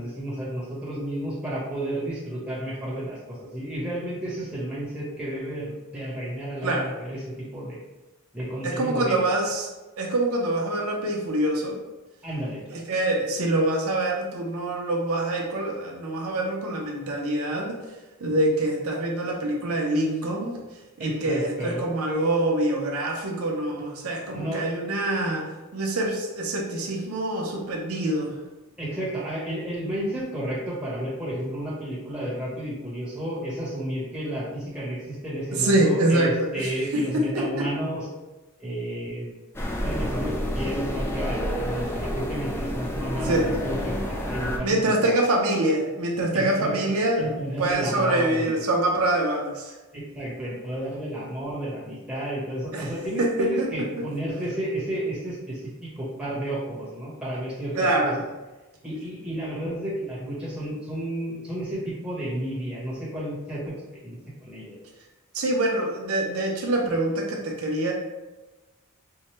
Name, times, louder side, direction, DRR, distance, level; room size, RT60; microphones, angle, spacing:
voice 1, 0.0-7.8 8.3-9.2 12.2-12.6 21.0-21.9 24.3-24.7 28.8-38.1 38.6-39.4 39.8-45.2 46.3-48.6 49.9-58.3 58.8-64.8, right 1 dB, 5° right, -8 dB, 1.0 m, -32 dB
voice 2, 8.6-9.7 10.0-11.8 12.7-17.8 18.2-20.6 21.0-25.5 25.7-28.3 35.6-37.7 43.1-43.5 44.6-49.7 52.7-52.9 53.2-53.5 57.8-58.2 65.3-67.9, right 1 dB, 80° right, 0 dB, 0.7 m, -25 dB
sound 1, 39.5-44.6, equal, 10° left, 0.4 m, -29 dB
4.5 x 2.2 x 3.0 m, 1.1 s
head